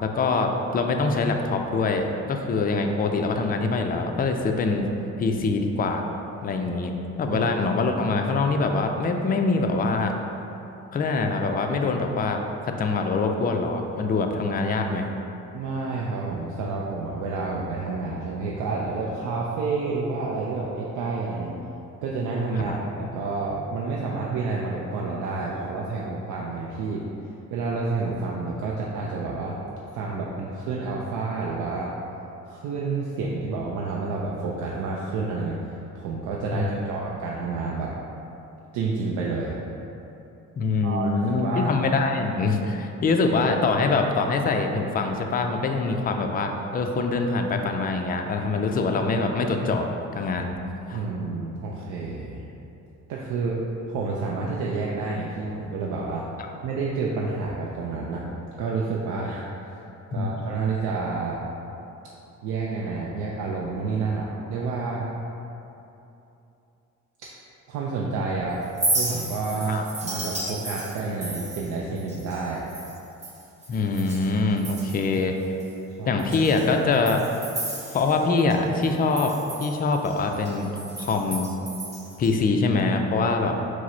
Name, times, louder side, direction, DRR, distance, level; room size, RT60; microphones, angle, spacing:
voice 1, 0.0-4.9 5.2-6.0 6.4-6.9 7.2-10.1 10.9-12.4 12.7-15.1 22.6-22.8 36.5-36.9 40.6-50.5 50.9-51.0 60.1-60.3 69.7-69.8 73.7-75.4 76.1-77.2 77.9-79.3 79.6-80.7 81.0-81.5 82.2-83.5, left 3 dB, 30° left, 4 dB, 0.3 m, -24 dB
voice 2, 15.5-21.6 22.0-27.1 27.5-29.6 29.9-31.9 32.5-37.9 38.7-39.6 40.8-41.7 50.9-52.5 53.1-53.6 53.9-56.3 56.6-58.3 58.6-59.8 60.1-61.4 62.4-65.1 67.2-67.3 67.7-72.6 76.0-76.3, right 3 dB, 90° right, -3 dB, 0.5 m, -29 dB
Chink clink, 68.6-74.3 74.6-75.2 75.6-75.7 76.2-78.6 78.8-82.3, right 2 dB, 20° right, 1.0 m, -33 dB
4.7 x 2.1 x 4.3 m, 2.9 s
cardioid pair, 90°, 30 cm